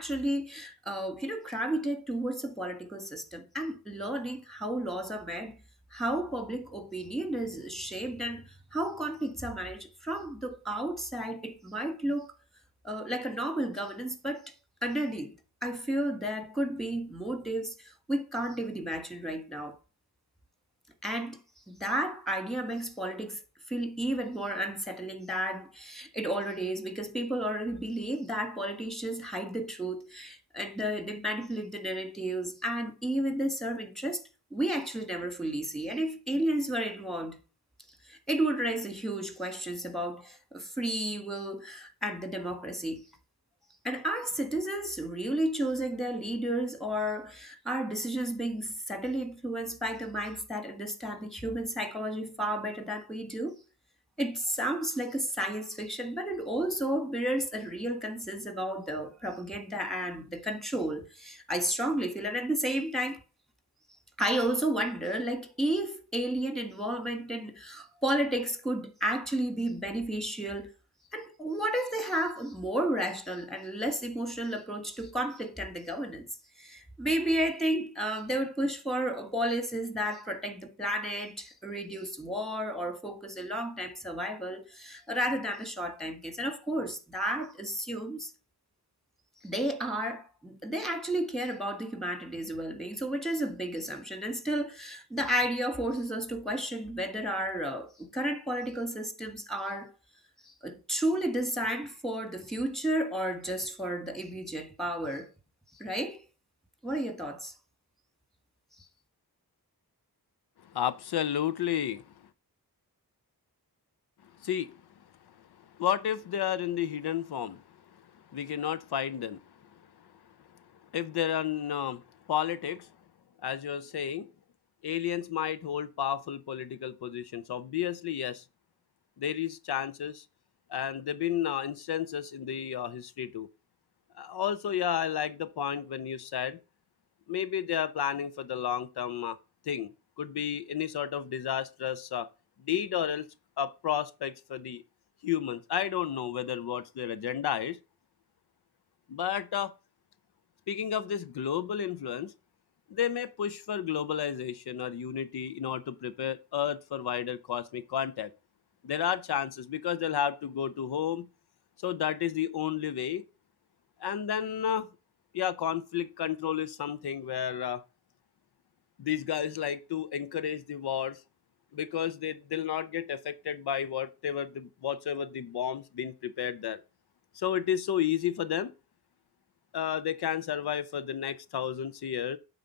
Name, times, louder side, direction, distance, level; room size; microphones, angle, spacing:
voice 1, 0.0-5.6 5.9-12.4 12.8-14.6 14.8-15.3 15.6-19.8 21.0-21.4 21.7-23.4 23.7-34.2 34.5-37.4 38.0-43.0 43.8-53.6 54.2-63.2 64.2-70.7 71.1-76.2 76.6-88.3 89.4-99.9 100.4-105.3 105.7-106.2 106.8-107.5, right 1 dB, ahead, 1.7 m, -32 dB
voice 2, 110.7-112.0 114.4-114.8 115.8-117.6 118.3-119.4 120.9-122.0 122.3-122.9 123.4-124.3 124.8-128.4 129.2-130.2 130.7-133.5 134.2-136.6 137.3-139.4 139.7-139.9 140.2-142.3 142.7-143.3 143.6-144.8 145.2-147.8 149.1-149.7 150.7-152.3 152.9-158.3 158.8-161.3 161.8-163.2 164.0-164.9 165.3-167.8 169.0-171.2 171.7-176.8 177.3-178.7 179.7-182.4, left 9 dB, 80° left, 0.6 m, -31 dB
8.9 x 3.9 x 5.6 m
wide cardioid pair, 90°, 38 cm